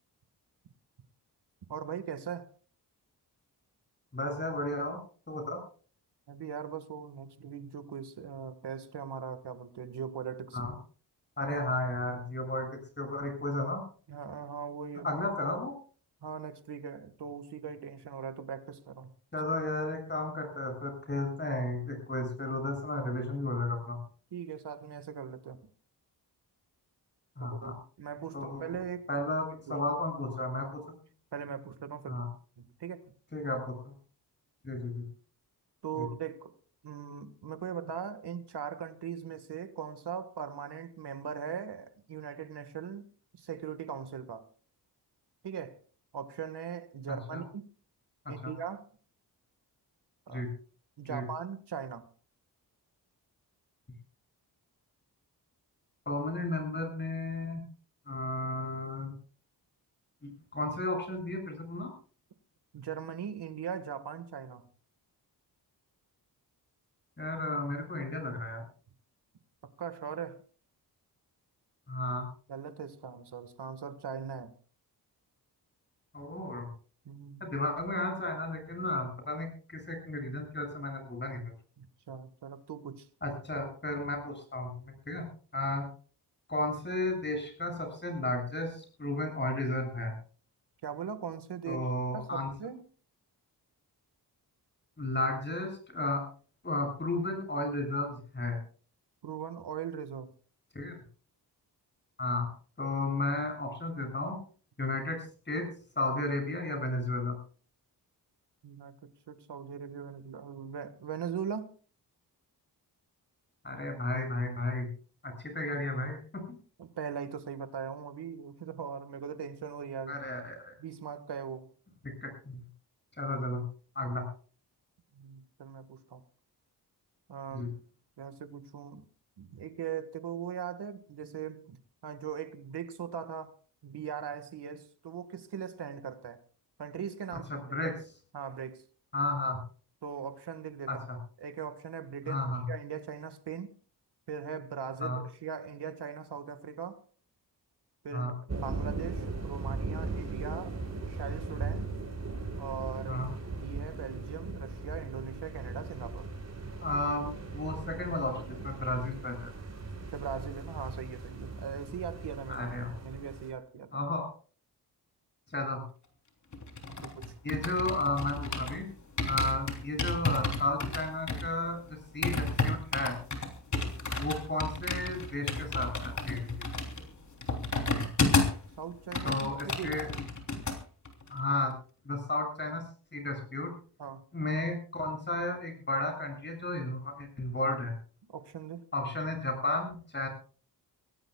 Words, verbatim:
और भाई कैसा है? बस यार बढ़िया हो। तू बताओ। अभी यार बस वो नेक्स्ट वीक जो क्विज टेस्ट है हमारा, क्या बोलते हैं, जियो पॉलिटिक्स। हाँ। अरे हाँ यार, जियो पॉलिटिक्स के ऊपर एक क्विज है ना। हाँ हाँ वही। अगले हफ्ते ना वो। हाँ नेक्स्ट वीक है तो उसी का ही टेंशन हो रहा है, तो प्रैक्टिस कर रहा हूँ। चलो यार, एक काम करते हैं, फिर खेलते हैं एक क्विज, फिर उधर से ना रिविजन भी हो जाएगा अपना। ठीक है, साथ में ऐसे कर लेते हैं। हाँ हाँ। तो मैं पूछता हूँ पहले तो एक। पहला एक सवाल कौन पूछ रहा है, मैं पूछूं? पहले मैं पूछ लेता हूँ फिर हाँ तुम, ठीक है? ठीक है, आप पूछो। जी जी जी। जी। तो देख, हम्म, मेरे को ये बता, इन चार कंट्रीज में से कौन सा परमानेंट मेंबर है यूनाइटेड नेशन सिक्योरिटी काउंसिल का? ठीक है। ऑप्शन है अच्छा। जर्मनी, अच्छा। इंडिया, अ, जी। जी। Japan, China. परमानेंट मेंबर में अ, कौन से ऑप्शन दिए फिर से बोलना। Germany, India, Japan, China. यार अ, मेरे को इंडिया लग रहा है यार। पक्का श्योर है? हाँ। गलत है इसका आंसर। इसका आंसर चाइना है। ओह। हम्म, दिमाग में आ रहा है ना, लेकिन ना पता नहीं किस एक रीजन की वजह से मैंने बोला नहीं था। अच्छा चल अब तू पूछ। अच्छा, फिर मैं पूछता हूँ, ठीक है। आ, कौन से देश का सबसे लार्जेस्ट प्रूवन ऑयल रिजर्व है? क्या बोला, कौन से तो देश का सबसे? Answer, largest proven oil reserve है। Proven oil reserve. ठीक है। हाँ, तो मैं ऑप्शन देता हूँ। यूनाइटेड स्टेट्स, सऊदी अरेबिया या Venezuela. United states, Saudi Arabia, Venezuela. Venezuela. अरे भाई भाई भाई, अच्छी तैयारी है भाई। पहला ही तो सही बताया हूँ अभी। तो और मेरे को तो टेंशन हो रही है यार। अरे अरे अरे, बीस मार्क का है वो। दिक्कत नहीं। चलो चलो, अगला। हम्म, चल मैं पूछता हूँ। जी। यहाँ से पूछूं। एक तेरे को वो याद है जैसे, अ, जो एक ब्रिक्स होता था, B are I C S, तो वो किसके लिए स्टैंड करता है? कंट्रीज के नाम से अच्छा, होता है। ब्रिक्स। हाँ ब्रिक्स। हाँ हाँ। तो ऑप्शन लिख देता अच्छा। हूँ। एक है, ऑप्शन है ब्रिटेन, हाँ रशिया, हाँ। India, China, Spain. फिर है ब्राजील, हाँ Russia, India, China, south Africa. फिर है हाँ। बांग्लादेश, रोमानिया, इंडिया, शायद सुडैन। और हाँ। ये है Belgium, Russia, Indonesia, Canada, Singapore. आ, वो सेकंड वाला ऑप्शन जिसमें ब्राजील पहले है। अच्छा ब्राजील है ना, हाँ सही है सही है। ऐसे ही याद किया था मैंने। अरे मैंने भी ऐसे ही याद किया था। हाँ। चलो, हाँ तो कुछ। ये जो आ, मैं पूछा अभी, आ, ये जो साउथ चाइना का जो सी डिस्प्यूट है, वो कौन से देश के साथ है? ठीक। साउथ चाइना तो सी इसके, डिस्प्यूट। हाँ, the south China C dispute हाँ। में कौन सा एक बड़ा कंट्री है जो इन्वॉल्व है? ऑप्शन दे। ऑप्शन है जापान, चाइना,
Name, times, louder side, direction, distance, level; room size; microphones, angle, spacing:
voice 1, 1.7-2.5 6.3-10.6 14.1-15.1 16.2-19.1 24.3-25.6 27.4-29.1 29.7-29.8 31.3-32.2 32.6-33.0 35.8-36.5 36.8-43.1 43.4-44.5 45.4-45.8 46.1-47.7 48.3-48.9 50.3-50.4 51.0-52.1 62.7-64.7 69.8-70.4 72.5-74.5 77.1-77.5 81.8-83.1 90.8-91.8 92.1-92.8 99.2-100.3 108.6-111.7 116.8-120.2 120.8-121.7 125.1-126.2 127.3-127.6 128.2-129.0 129.4-133.6 133.8-136.4 136.8-137.9 138.3-138.8 140.0-140.9 141.4-142.4 142.7-143.7 144.3-147.0 148.0-150.8 151.1-151.9 152.6-153.2 153.5-156.3 160.1-162.6 163.0-163.9 166.9-167.4 178.8-180.2 184.0-184.2 188.3-188.8, right 7 dB, 75° right, 1.7 m, -40 dB
voice 2, 4.1-5.0 5.3-5.6 10.5-10.7 11.4-13.8 15.0-15.7 19.3-24.0 27.4-27.8 28.3-28.8 29.1-30.8 32.1-32.3 33.3-33.9 34.6-35.0 36.0-36.1 47.1-47.4 48.3-48.5 50.3-50.5 51.0-51.2 56.1-57.6 58.1-59.1 60.2-61.9 67.2-68.7 71.9-72.3 76.1-76.7 77.4-81.5 83.2-85.3 85.5-85.9 86.5-90.2 91.7-92.5 95.0-96.2 96.6-98.6 100.7-101.0 102.2-102.5 102.8-104.4 104.8-105.7 106.0-107.4 113.6-114.9 115.2-116.6 120.1-120.7 122.0-122.6 123.1-123.6 124.0-124.2 127.5-127.7 137.3-137.9 139.1-139.6 140.9-141.2 142.3-142.7 145.0-145.2 148.1-148.3 153.1-153.3 156.8-159.5 162.5-162.9 163.9-164.3 165.5-165.8 167.4-168.9 169.3-173.2 174.2-176.7 179.2-180.1 181.3-181.7 182.0-182.8 183.1-183.7 184.3-188.0 188.9-190.3, left 2 dB, 25° left, 7.3 m, -33 dB
sound 1, 148.5-163.5, right 3 dB, 40° right, 4.2 m, -38 dB
sound 2, 166.5-168.8 169.2-178.7 178.9-180.8 181.1-181.3, left 3 dB, 45° left, 3.4 m, -32 dB
24.5 x 17.0 x 2.4 m
wide cardioid pair, 110°, 41 cm